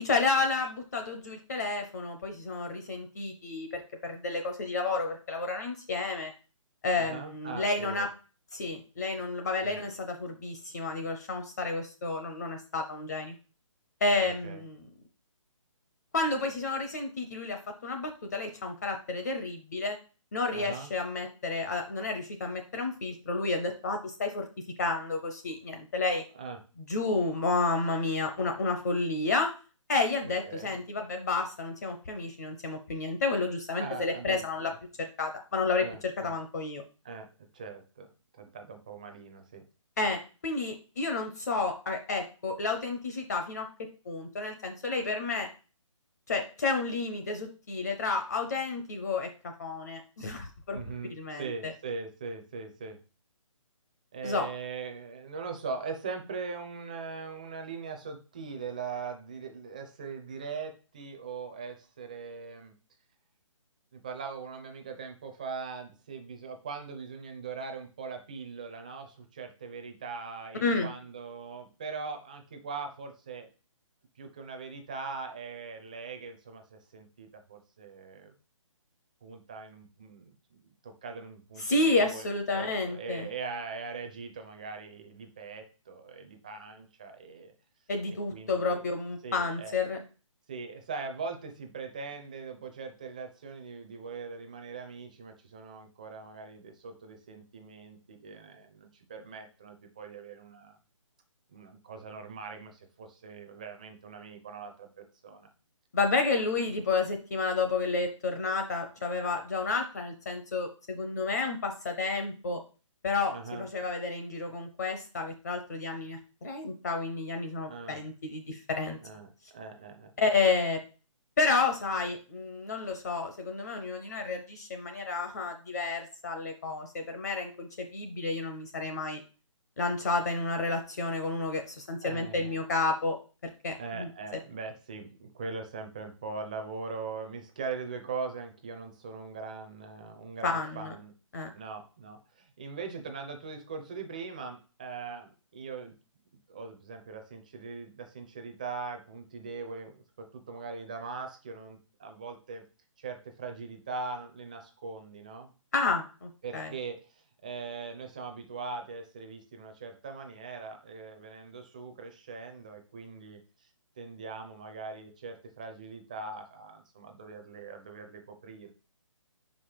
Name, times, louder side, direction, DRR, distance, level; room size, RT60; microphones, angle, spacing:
voice 1, 0.0-6.3 6.8-8.1 8.5-13.3 14.0-14.8 16.1-20.0 20.3-24.5 24.8-26.2 26.9-29.5 29.9-34.7 35.0-36.8 40.0-43.7 44.1-45.5 46.3-50.8 51.1-51.7 54.2-54.5 70.6-70.9 81.6-83.3 87.9-90.0 105.9-112.6 113.0-119.0 120.2-120.8 121.4-129.2 129.8-133.2 133.6-134.1 140.4-140.9 141.3-141.5 155.7-156.7, left 3 dB, 30° left, 5 dB, 0.7 m, -31 dB
voice 2, 7.0-8.1 9.6-9.8 14.2-14.6 20.5-20.9 26.3-26.6 30.2-30.8 33.8-34.7 35.8-36.3 37.0-37.3 37.5-38.1 38.4-39.6 50.7-53.0 54.1-62.7 63.9-73.5 74.2-78.3 79.2-82.3 82.5-87.5 88.3-88.9 89.2-89.8 90.5-100.8 101.5-105.5 113.3-113.7 117.7-118.0 119.0-120.1 132.0-132.6 133.8-141.1 141.5-145.9 146.5-150.0 150.3-152.6 153.0-155.5 156.4-163.7 164.0-168.7, right 4 dB, 15° right, 5 dB, 0.5 m, -41 dB
5.3 x 5.0 x 5.6 m, 0.35 s
hypercardioid pair, 175°, 17 cm